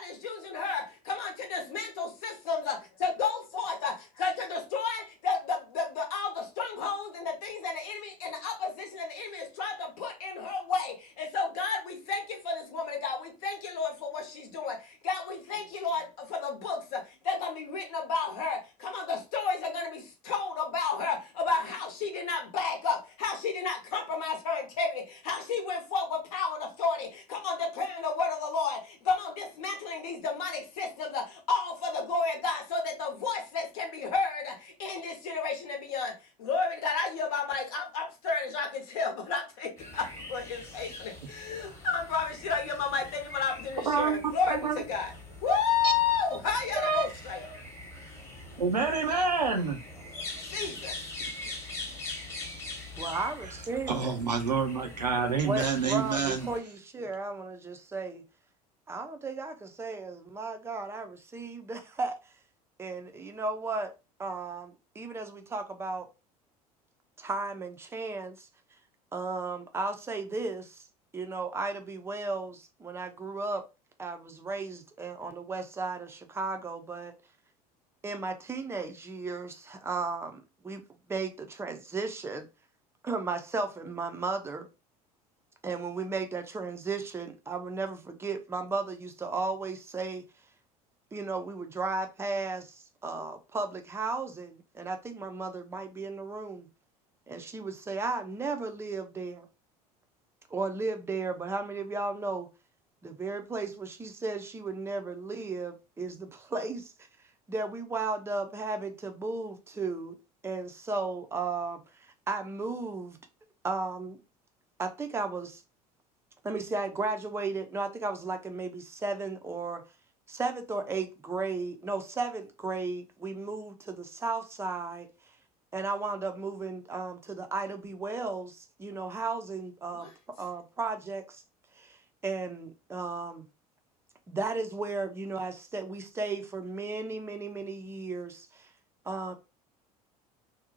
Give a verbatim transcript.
is using her, come on, to dismantle systems, uh, to go forth, uh, to, to destroy the, the, the, the, all the strongholds and the things that the enemy and the opposition that the enemy is trying to put in her way. And so, God, we thank you for this woman of God. We thank you, Lord, for what she's doing. God, we thank you, Lord, for the books uh, that are going to be written about her. Come on, the stories are going to be told about her, about how she did not back up, how she did not compromise her integrity, how she went forward with power and authority. Come on, declaring the word of the Lord. Come on, dismantling these demonic systems, uh, all for the glory of God, so that the voices can be heard in this generation and beyond. Glory to God. I yield my mic. I'm, I'm stirred, as y'all can tell, but I thank God for his faithfulness. I'm probably still I yield my mic. Thank you for the opportunity to share. Glory to God. Woo! How y'all most straight? Amen, amen. Jesus. Well, I receive. Oh, my Lord, my God. Amen, well, amen. Before you share, I want to just say, I don't think I can say as my God, I received that. And you know what? Um, even as we talk about time and chance, um, I'll say this, you know, Ida B. Wells, when I grew up, I was raised on the west side of Chicago, but in my teenage years, um, we made the transition, myself and my mother. And when we made that transition, I will never forget, my mother used to always say, you know, we would drive past uh, public housing, and I think my mother might be in the room, and she would say, I never lived there or lived there, but how many of y'all know the very place where she said she would never live is the place that we wound up having to move to. And so um, I moved, um, I think I was, let me see, I graduated, no, I think I was like in maybe seventh or seventh or eighth grade, no, seventh grade, we moved to the south side, and I wound up moving um, to the Ida B. Wells, you know, housing uh, uh, projects. And um, that is where, you know, I st- we stayed for many, many, many years. Uh,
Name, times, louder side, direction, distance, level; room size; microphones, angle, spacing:
voice 1, 0.0-36.1 36.4-45.1 45.4-47.5 50.5-51.0 129.9-130.1, left 5 dB, 65° left, 0.8 m, -32 dB
sound 1, 39.8-56.6, left 2 dB, 15° left, 1.0 m, -43 dB
voice 2, 43.9-44.2 44.5-44.8 45.5-45.6 45.8-45.9 46.3-46.4 46.7-47.1 47.4-47.6 48.6-49.8 53.9-56.5, right 5 dB, 85° right, 0.5 m, -28 dB
voice 3, 53.0-54.1 55.4-58.2 58.9-62.3 62.8-63.9 64.2-66.1 67.2-68.5 69.1-70.8 71.1-73.7 74.0-77.1 78.0-80.8 81.1-82.5 83.0-84.7 85.6-90.2 91.1-96.7 97.3-99.5 100.5-102.5 103.0-106.9 107.5-110.2 110.4-113.2 113.6-114.2 114.8-115.6 116.4-119.8 120.3-125.1 125.7-130.1 130.4-131.4 131.7-133.5 134.3-138.7 139.0-139.4, right 3 dB, 10° right, 0.4 m, -35 dB
2.6 x 2.0 x 2.6 m
figure-of-eight pair, 70°, 21 cm